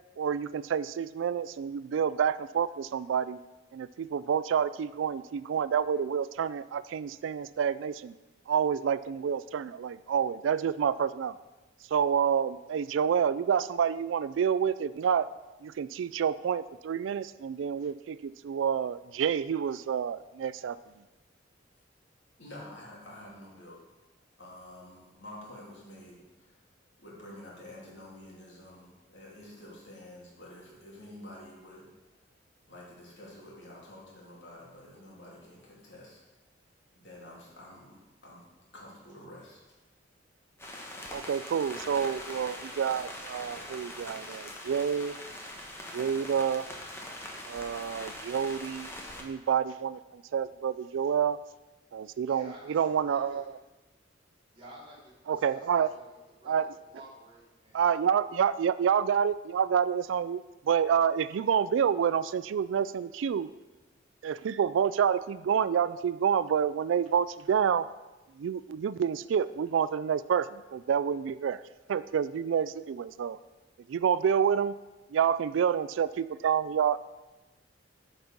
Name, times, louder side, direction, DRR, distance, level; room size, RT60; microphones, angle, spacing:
voice 1, 0.2-3.4 3.7-8.1 8.5-11.3 11.9-15.3 15.6-20.8 41.1-45.1 45.9-46.6 47.4-48.9 49.2-51.4 51.9-53.4 55.3-55.9 56.5-56.7 57.7-60.4 60.7-63.5 64.2-67.9 68.4-71.6 71.9-73.4 73.9-74.7 75.1-77.0, right 7 dB, 85° right, 16 dB, 0.3 m, -28 dB
voice 2, 22.4-23.8 24.4-26.6 27.0-31.9 32.7-36.2 37.0-38.5 38.7-39.6, left 1 dB, 75° left, -4 dB, 3.0 m, -49 dB
sound 1, 40.6-49.2, left 1 dB, 15° left, 1.2 m, -42 dB
voice 3, 52.2-53.4 54.5-55.0 55.3-57.8, right 1 dB, 30° right, -6 dB, 2.8 m, -51 dB
9.4 x 5.3 x 5.9 m, 1.1 s
head